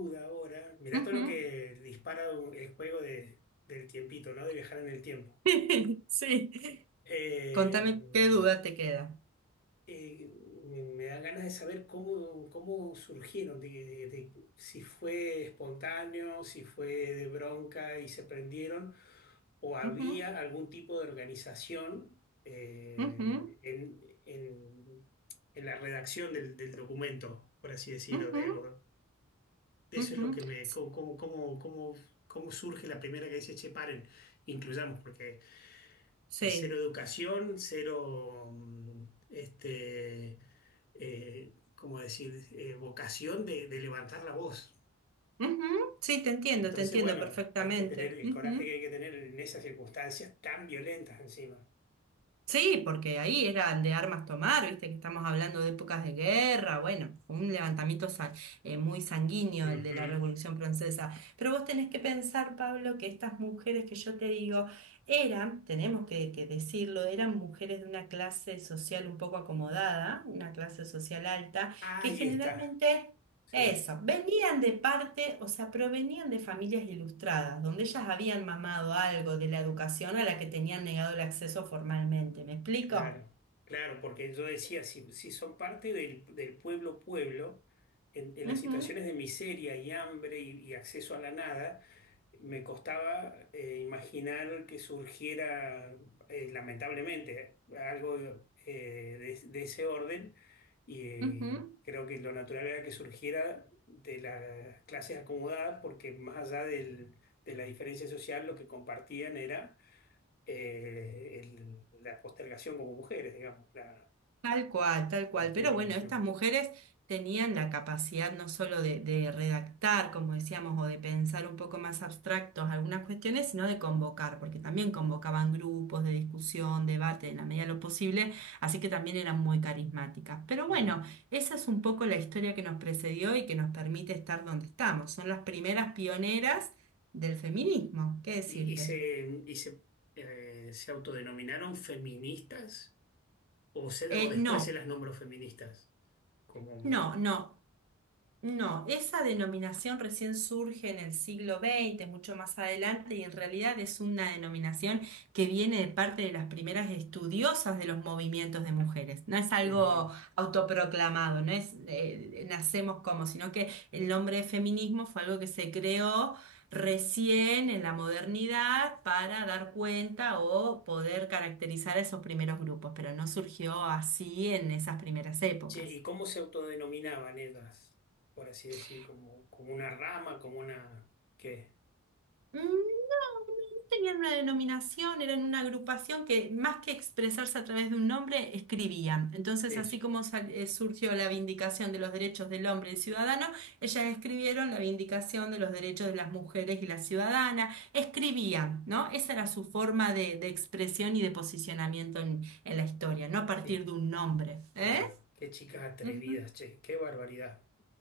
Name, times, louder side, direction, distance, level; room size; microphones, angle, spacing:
voice 1, 0.0-3.4 3.7-5.3 7.1-8.3 9.9-25.0 25.5-28.8 29.9-36.0 36.4-40.5 40.9-44.7 46.5-51.6 59.6-60.2 71.8-72.7 73.6-73.7 82.9-83.2 83.7-87.6 88.1-101.6 101.9-107.2 107.5-110.0 110.5-114.1 115.3-116.1 130.7-130.9 138.5-139.8 140.2-142.9 143.7-145.8 146.5-147.0 159.6-160.0 175.7-177.9 178.4-181.0 181.4-181.7 189.7-190.0 203.6-203.8 204.8-205.1 205.4-207.8, left 3 dB, 45° left, 0.6 m, -41 dB
voice 2, 0.9-1.4 5.5-6.8 7.5-9.2 19.8-20.2 23.0-23.5 28.1-28.6 30.0-30.4 36.3-36.7 45.4-48.7 52.5-73.1 73.5-83.2 88.4-88.9 101.2-101.8 114.4-136.7 137.1-139.0 144.1-144.7 146.8-147.5 148.4-175.9 178.7-179.0 182.5-205.1 206.0-206.4, right 5 dB, 80° right, 0.4 m, -33 dB
3.1 x 2.7 x 3.7 m
head